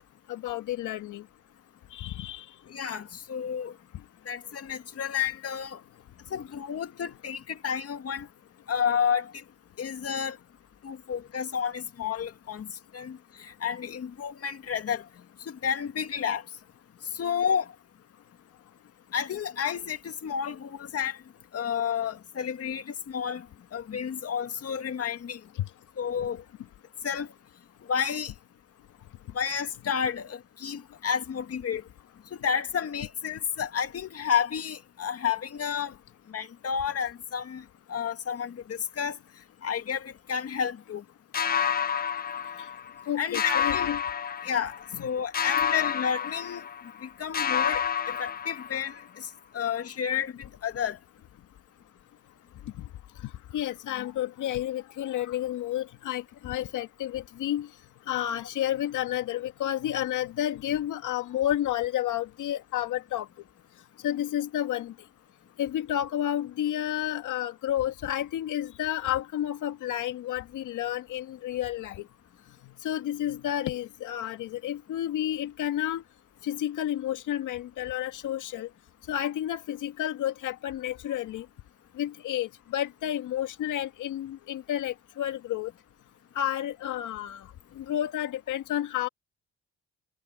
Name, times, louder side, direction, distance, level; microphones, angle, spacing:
voice 1, 0.3-1.3 1.9-2.5 25.6-25.7 26.2-26.3 43.1-44.0 44.9-45.1 52.8-52.9 53.5-57.7 58.1-63.3 64.0-64.9 65.6-72.1 72.6-76.0 76.4-78.7 79.1-81.5 81.9-85.7 86.4-87.5 87.8-89.1, left 12 dB, 80° left, 2.1 m, -31 dB
voice 2, 2.7-3.7 4.3-5.8 6.3-8.3 8.7-9.4 9.8-10.4 10.8-12.7 12.9-15.0 15.4-16.4 17.1-17.7 19.1-21.2 21.5-23.5 23.7-25.4 26.0-26.4 27.0-27.3 27.9-28.3 29.3-31.8 32.3-35.9 36.3-39.2 39.6-41.0 43.2-43.9 44.4-44.7 45.0-46.7 47.0-49.3 49.5-51.0, left 7 dB, 50° left, 2.2 m, -31 dB
sound 1, 41.3-43.1 43.3-45.0 45.3-47.1 47.3-49.0, left 8 dB, 30° left, 0.5 m, -29 dB
cardioid pair, 90°, 30 cm